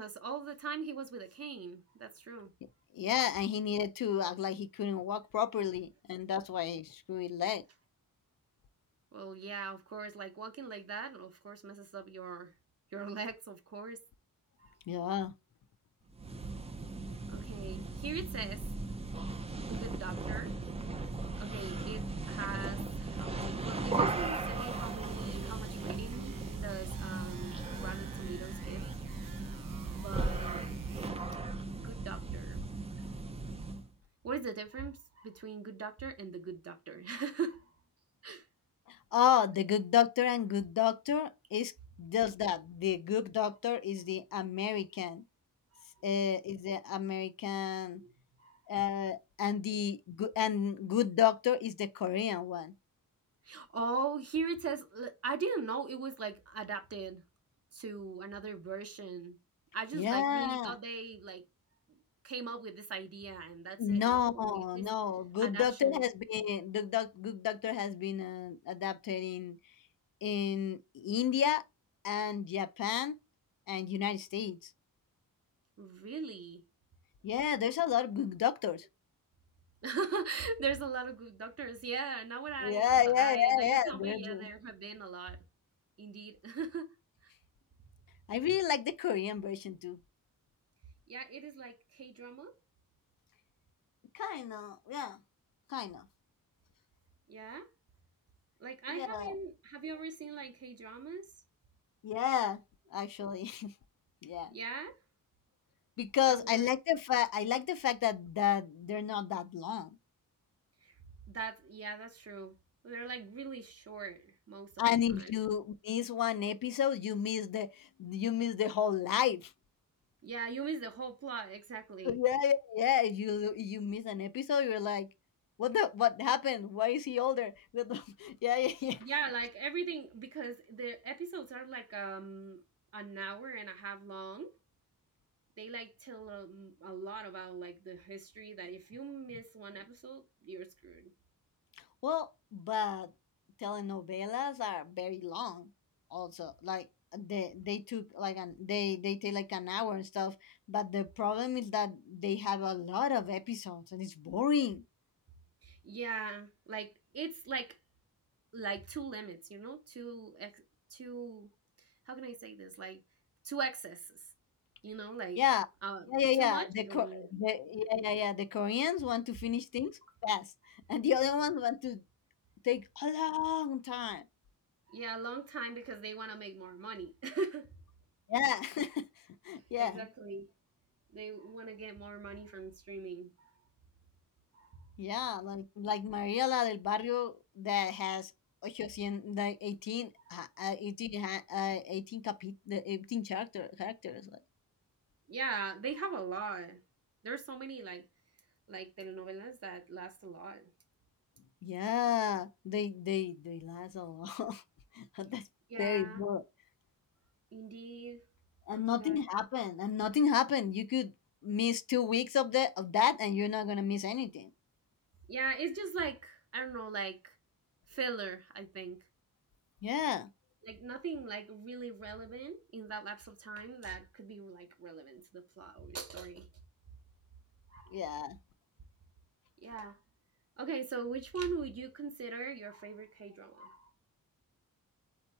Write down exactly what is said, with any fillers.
Because all the time he was with a cane. That's true. Yeah, and he needed to act like he couldn't walk properly, and that's why he screwed his leg. Well, yeah, of course. Like walking like that, of course, messes up your your legs, of course. Yeah. Okay, here it says the doctor. Okay, it has well, it doesn't say how many how much rating does um Rotten Tomatoes give, but Good Doctor. What is the difference between Good Doctor and The Good Doctor? Oh, the Good Doctor and Good Doctor is just that. The Good Doctor is the American, uh, is the American, uh, and the good and Good Doctor is the Korean one. Oh, here it says I didn't know it was like adapted to another version. I just like really Yeah. thought they like came up with this idea and that's it. No, No, it is no. Good Doctor adaptation. has been the doc, Good Doctor has been uh, adapted in in India and Japan and United States. Really? Yeah, there's a lot of good doctors. There's a lot of good doctors. Yeah, now when I Yeah, yeah, I yeah, that you yeah. tell me, yeah, There's- there have been a lot, indeed. I really like the Korean version too. Yeah, it is like K drama. Kind of, yeah, kind of. Yeah, like I Yeah, haven't. Have you ever seen like K dramas? yeah, actually, yeah. Yeah. Because I like the fact I like the fact that that they're not that long, That yeah, that's true. They're like really short most of the and if time. you miss one episode, you miss the you miss the whole life. Yeah, you miss the whole plot exactly. Yeah, yeah, yeah. If you if you miss an episode, you're like, what the what happened? Why is he older? What the- yeah, yeah, yeah. Yeah, like everything because the episodes are like um an hour and a half long. They like tell um, a lot about like the history that if you miss one episode, you're screwed. Well, but telenovelas are very long. Also, like they they took like an they they take like an hour and stuff. But the problem is that they have a lot of episodes and it's boring. Yeah, like it's like like two limits, you know, two ex two how can I say this? Like two excesses, you know, like Yeah, uh yeah, yeah, too yeah. much The, Ko- and the yeah, yeah, yeah. The Koreans want to finish things fast, and the other ones want to take a long time. yeah, a long time because they want to make more money. Yeah, yeah, Exactly. They want to get more money from streaming. yeah. Like like Maria la del Barrio that has eight hundred, like eighteen, uh, uh, eighteen, ha- uh, eighteen capit, the eighteen character characters. Like Yeah, they have a lot. There's so many like like telenovelas that last a lot. yeah, they they they last a lot. That's very Yeah, good. indeed. And nothing But happened. And nothing happened. You could miss two weeks of that of that, and you're not gonna miss anything. yeah, it's just like I don't know, like filler, I think. Yeah, Like nothing like really relevant in that lapse of time that could be like relevant to the plot or the story. yeah. Yeah. Okay, so which one would you consider your favorite K drama?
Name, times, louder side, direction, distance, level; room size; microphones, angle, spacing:
voice 1, 0.0-2.5 9.1-12.5 12.9-14.0 14.6-14.7 17.3-18.6 19.6-20.5 21.0-29.2 29.5-30.6 31.4-32.6 33.0-33.1 34.2-37.7 38.2-38.5 45.8-46.1 48.0-48.1 48.4-48.6 53.4-57.2 57.7-59.4 59.7-61.4 62.2-64.8 65.4-66.0 75.8-76.6 79.8-85.4 86.0-86.9 91.1-92.5 97.3-97.7 98.6-101.3 104.5-105.0 106.3-106.7 110.8-110.9 111.3-112.5 112.8-114.7 115.1-115.3 120.2-122.2 129.0-132.6 132.9-134.5 135.6-141.1 155.6-157.8 158.5-160.6 160.9-161.5 162.1-163.0 163.4-164.2 164.8-165.4 165.8-166.1 166.4-167.3 174.9-177.7 179.8-180.5 181.1-183.5 184.5-184.8 195.3-196.8 197.2-198.0 198.7-200.7 205.7-206.2 207.5-208.2 208.7-209.2 215.3-217.3 217.9-219.0 220.6-226.5 227.7-228.0 229.6-230.0 230.6-233.9, right 5 dB, 45° right, 0.8 m, -40 dB
voice 2, 2.9-7.6 14.9-15.3 23.4-23.5 38.9-41.7 42.0-45.2 46.0-48.0 48.7-52.7 59.9-60.7 63.8-69.6 70.2-71.6 72.0-73.2 73.7-74.7 77.2-78.9 82.6-84.5 88.3-90.0 94.1-95.2 95.7-96.1 98.9-99.3 102.0-102.6 102.9-103.7 104.2-104.5 106.0-109.9 114.8-119.5 122.0-125.1 125.6-129.1 142.0-143.1 143.6-145.7 146.1-146.9 147.1-154.8 165.4-165.7 166.1-170.4 170.9-172.0 172.6-174.2 178.3-179.0 179.4-180.1 185.0-188.3 188.6-194.3 201.6-204.6 204.9-205.4 205.8-206.4 208.7-211.1 211.4-214.5 219.8-220.3 227.9-228.4, left 9 dB, 70° left, 0.5 m, -32 dB
sound 1, 16.1-33.9, right 3 dB, 20° right, 0.4 m, -37 dB
sound 2, 24.1-31.1, right 8 dB, 75° right, 0.5 m, -51 dB
4.4 x 2.9 x 4.1 m
wide cardioid pair, 160°, 34 cm